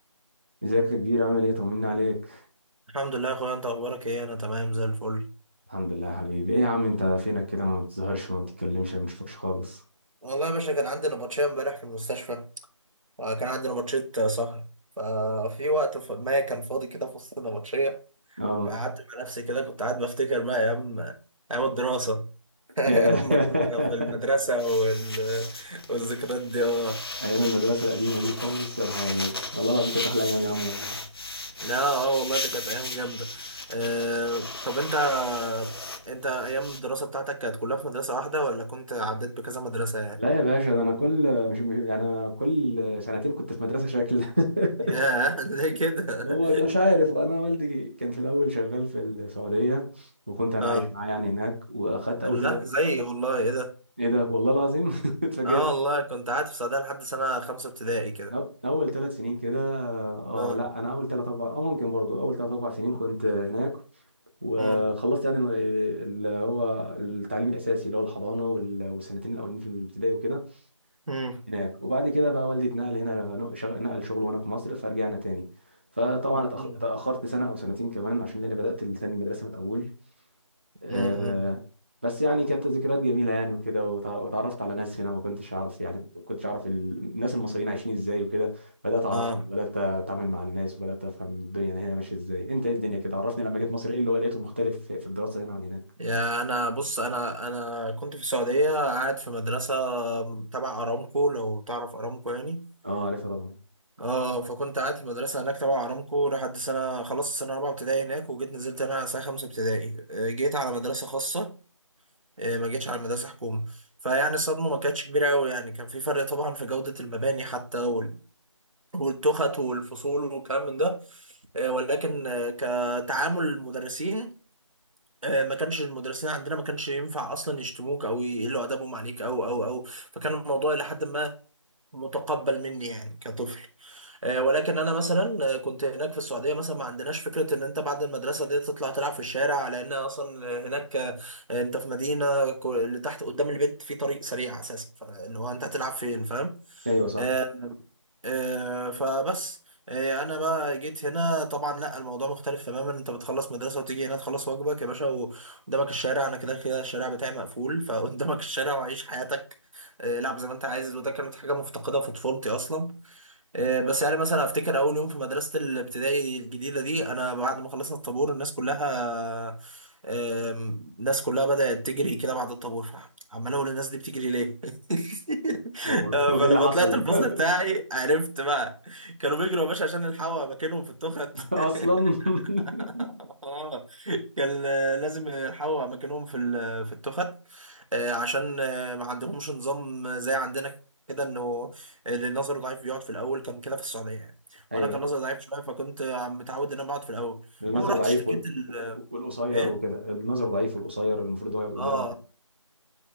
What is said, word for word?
ازيك يا كبير؟ عامل ايه؟ طمنا عليك. الحمد لله يا اخويا، انت اخبارك ايه؟ انا تمام زي الفل. الحمد لله يا حبيبي. ايه يا عم، انت فينك كده؟ ما بتظهرش وما بتتكلمش، ما بشوفكش خالص. والله يا باشا كان عندي نبطشية امبارح في المستشفى، وكان عندي نبطشية سهر. ففي وقت ف- ما كان فاضي كده في وسط النبطشية، اه. فقعدت مع نفسي كده، كنت قاعد بفتكر بقى ايام ايام الدراسة. ايام ما كنا في المدرسة وال... والذكريات دي اه ايام المدرسه القديمه دي خالص، يا نهار أبيض. والله العظيم كانت احلى ايام يا عم والله. لا اه والله دي كانت ايام جامدة. أه... طب انت انت ايام الدراسة بتاعتك كانت كلها في مدرسة واحدة ولا كنت عديت بكذا مدرسة لا يعني؟ يا باشا، ده انا كل مش مش- يعني أنا كل سنتين كنت في مدرسه شكل. ياه ليه كده؟ هو مش عارف، انا والدي كان في الاول شغال في السعوديه، وكنت انا عايش اه معاه يعني هناك، واخدت اول لا فتره. زي والله ايه ده. ايه ده والله العظيم. اه اتفاجئت. والله كنت قاعد في السعودية لحد سنة خمسة ابتدائي كده. أو- اول ثلاث سنين كده. اه اه لا، انا اول ثلاث اربع اه ممكن برضو اول ثلاث اربع سنين كنت هناك. مم. وخلصت يعني اللي هو التعليم الاساسي، اللي هو الحضانه وال- والسنتين الاولين في الابتدائي وكده مم. هناك. وبعد كده بقى والدي اتنقل هنا، شغ- نقل شغله هنا في مصر، فرجعنا تاني. فطبعا اتأخ- مم. اتاخرت سنه او سنتين كمان، عشان انا بدات تاني المدرسه من الاول. مم. آه، بس يعني كانت ذكريات جميله يعني وكده، وتع- واتعرفت على ناس هنا ما كنتش اعرف، يعني ما كنتش اعرف ال- الناس المصريين عايشين ازاي وكده. بدات اعرفهم، اه بدات اتعامل مع الناس، وبدات افهم الدنيا هنا ماشيه ازاي. انت ايه الدنيا كده؟ عرفني لما جيت مصر ايه اللي هو لقيته مختلف في في الدراسه هنا عن هناك. يا انا بص، انا انا كنت في السعودية قاعد في مدرسة تبع ارامكو، لو تعرف ارامكو يعني. اه عارفها طبعا. اه فكنت قاعد في مدرسة هناك تبع ارامكو لحد سنة، خلصت سنة رابعة ابتدائي هناك، وجيت نزلت هنا على سنة خمسة ابتدائي. آه، جيت على مدرسة خاصة. إيه، ما جيتش على مدرسة حكومة. فيعني الصدمة ما كانتش كبيرة أوي، يعني كان في فرق طبعا في جودة المباني حتى وال... والتخت والفصول والكلام من ده. إيه، ولكن آه، كتعامل المدرسين، آه، ما كانش المدرسين عندنا ما كانش ينفع أصلا يشتموك أو يقلوا أدبهم عليك أو أو أو فكان الموضوع إلى حد ما متقبل مني يعني كطفل. آه، ولكن انا مثلا آه، كنت هناك في السعوديه مثلا ما عندناش فكره ان انت بعد المدرسه دي تطلع تلعب في الشارع، لان اصلا آه، هناك آه، انت في مدينه كو- اللي تحت قدام البيت في طريق سريع اساسا، فاللي هو انت هتلعب فين فاهم. ايوه صح. آه، آه، فبس آه، انا بقى جيت هنا طبعا لا الموضوع مختلف تماما. انت بتخلص مدرسه وتيجي هنا تخلص واجبك يا باشا، وقدامك الشارع. انا كده كده الشارع بتاعي مقفول، فقدامك الشارع وعيش حياتك. آه، العب زي ما انت عايز، وده كانت حاجه مفتقدة في طفولتي اصلا. آه، بس يعني مثلا افتكر اول يوم في مدرسه الابتدائي الجديده دي، انا بعد ما خلصنا الطابور الناس كلها آم، الناس كلها بدات تجري كده بعد الطابور. عمال اقول الناس دي بتجري ليه؟ هو هو ايه اللي فلما طلعت حصل؟ الفصل بتاعي عرفت بقى، كانوا بيجروا يا باشا عشان يلحقوا اماكنهم في التخت. اصلا. اه كان لازم يلحقوا اماكنهم في ال- في التخت. آه، عشان آه، ما عندهمش نظام زي عندنا كده، انه اللي نظره ضعيف بيقعد في الاول. كان كده في السعوديه يعني، وانا كان ايوه، نظري ضعيف شويه، فكنت متعود ان انا بقعد في الاول. المهم النظر رحت ضعيف اشتكيت وال- ال والقصير ايه وكده، النظر ضعيف والقصير المفروض هو يقعد قدام. اه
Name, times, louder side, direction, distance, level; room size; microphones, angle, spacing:
voice 1, 0.6-2.4 5.7-9.8 18.4-18.8 22.9-24.1 27.2-31.0 31.6-31.7 40.2-45.0 46.2-52.6 54.0-55.6 58.3-63.8 64.4-70.5 71.5-75.5 76.0-79.9 80.8-81.6 82.0-95.8 102.8-103.5 146.9-147.3 175.9-177.3 181.3-183.1 194.7-195.1 197.6-198.4 199.1-202.0, equal, 20° right, 0.6 m, -27 dB
voice 2, 2.9-5.3 10.2-12.5 13.2-14.6 15.0-18.0 18.6-21.2 21.5-22.3 22.8-23.4 23.7-27.0 31.6-35.8 36.0-40.2 44.9-46.5 50.6-50.9 52.2-53.7 55.4-58.3 60.3-60.6 64.6-64.8 71.1-71.4 76.3-76.8 80.9-81.4 89.1-89.4 96.0-102.7 104.0-111.5 112.4-118.2 118.9-124.3 125.2-131.3 131.9-146.9 147.2-147.7 148.2-149.6 149.9-159.4 159.7-182.1 183.4-190.7 191.1-197.4 197.7-199.0 199.5-199.7 201.8-202.1, right 1 dB, 90° right, 1.4 m, -29 dB
sound 1, 24.6-36.8, left 2 dB, 50° left, 0.7 m, -37 dB
9.3 x 3.6 x 3.3 m
figure-of-eight pair, 170°, 17 cm